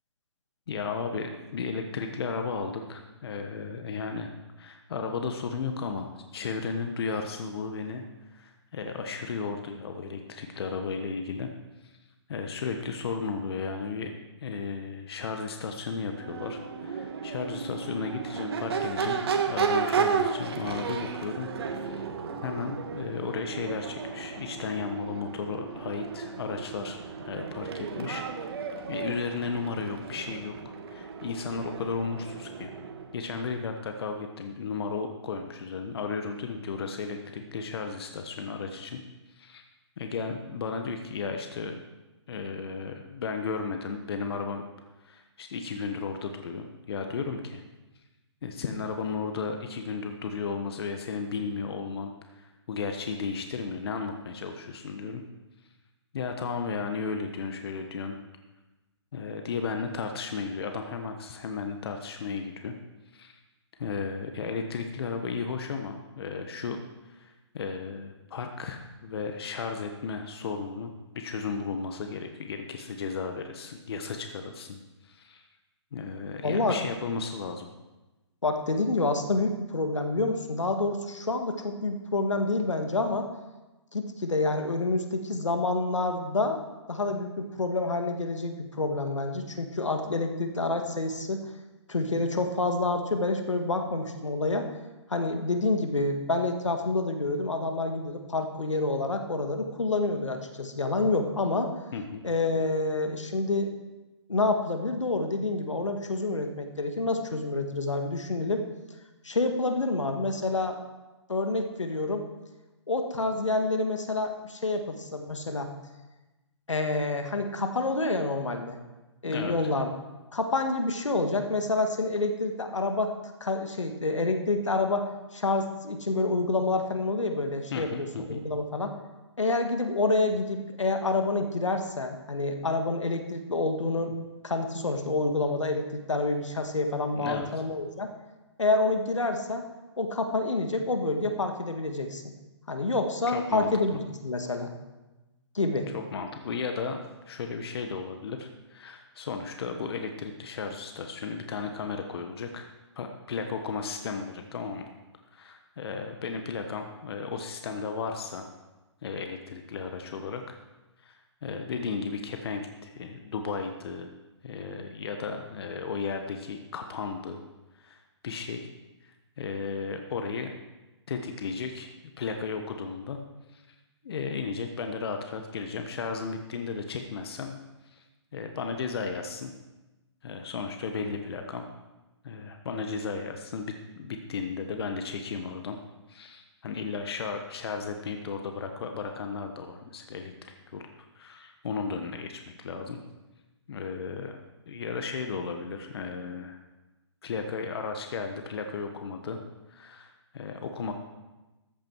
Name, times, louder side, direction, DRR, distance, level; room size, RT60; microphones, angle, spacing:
voice 1, 0.7-4.3 4.6-8.0 8.3-11.5 11.8-11.9 12.3-14.1 14.4-21.5 21.8-22.1 22.4-28.2 28.9-32.7 33.1-39.0 39.3-39.6 40.0-41.7 42.3-44.6 45.0-47.6 48.4-55.2 56.1-58.2 59.1-62.7 63.1-63.3 63.8-66.8 67.0-74.8 75.0-75.5 75.9-77.7 101.9-102.2 119.2-119.6 127.7-128.4 134.0-134.1 137.1-137.5 143.3-143.7 145.9-147.0 147.2-152.7 152.9-154.9 155.3-158.5 159.0-160.6 161.0-164.1 164.4-167.4 167.7-168.6 169.0-170.5 171.1-173.2 173.5-173.6 174.0-177.5 177.8-178.0 178.3-179.5 180.2-181.7 182.2-185.8 186.1-190.3 190.7-190.8 191.1-193.0 193.7-194.4 194.7-196.6 197.2-199.4 199.7-200.9, left 5 dB, 55° left, 5 dB, 1.2 m, -34 dB
Crowd / Race car auto racing / Accelerating revving vroom, 16.1-33.2, right 6 dB, 55° right, 1.5 m, -33 dB
voice 2, 76.4-76.8 78.4-83.3 83.9-86.6 86.9-91.4 91.9-94.7 95.1-101.7 102.2-103.7 104.3-108.6 109.2-110.8 111.3-112.2 112.9-115.7 116.7-118.8 119.2-119.9 120.3-123.1 123.4-128.9 129.4-134.2 134.4-138.1 138.6-139.7 140.0-142.3 142.7-144.7 145.5-145.9, left 2 dB, 90° left, 5 dB, 1.7 m, -28 dB
14.0 x 8.9 x 4.6 m, 1.1 s
hypercardioid pair, 140°, 15 cm